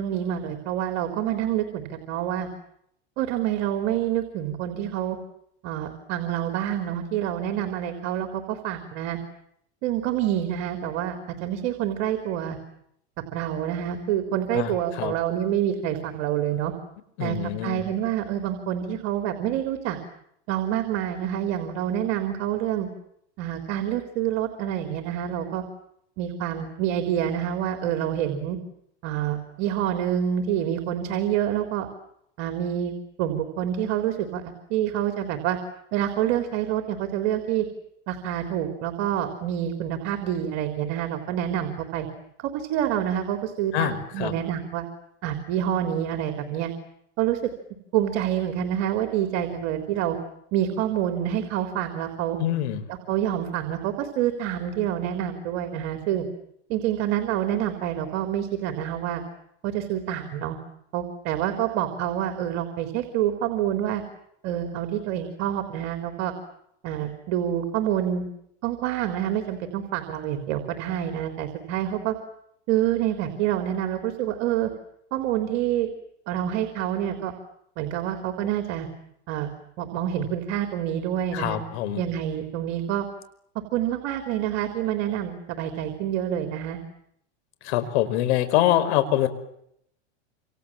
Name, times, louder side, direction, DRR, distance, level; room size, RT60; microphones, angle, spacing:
voice 1, 0.0-2.5 3.2-5.2 5.6-9.2 9.8-12.6 13.3-16.7 17.2-17.4 17.6-20.0 20.5-22.9 23.4-25.6 26.2-28.6 29.0-31.9 32.4-32.9 33.2-35.6 35.9-37.7 38.1-42.1 42.4-44.9 45.2-46.7 47.2-47.5 47.9-50.2 50.5-52.4 52.9-56.3 56.7-59.2 59.6-60.6 60.9-64.0 64.4-66.3 66.8-68.2 68.6-72.2 72.7-74.7 75.1-75.9 76.3-77.3 77.8-78.9 79.3-79.5 79.8-81.6 82.0-83.1 83.7-86.8, right 10 dB, 60° right, 6 dB, 3.8 m, -27 dB
voice 2, 14.5-15.2 17.2-17.8 43.7-44.3 52.4-52.9 81.3-82.0 87.6-89.3, left 12 dB, 65° left, 11 dB, 5.2 m, -25 dB
28.5 x 27.5 x 7.6 m, 0.74 s
hypercardioid pair, 120°, 36 cm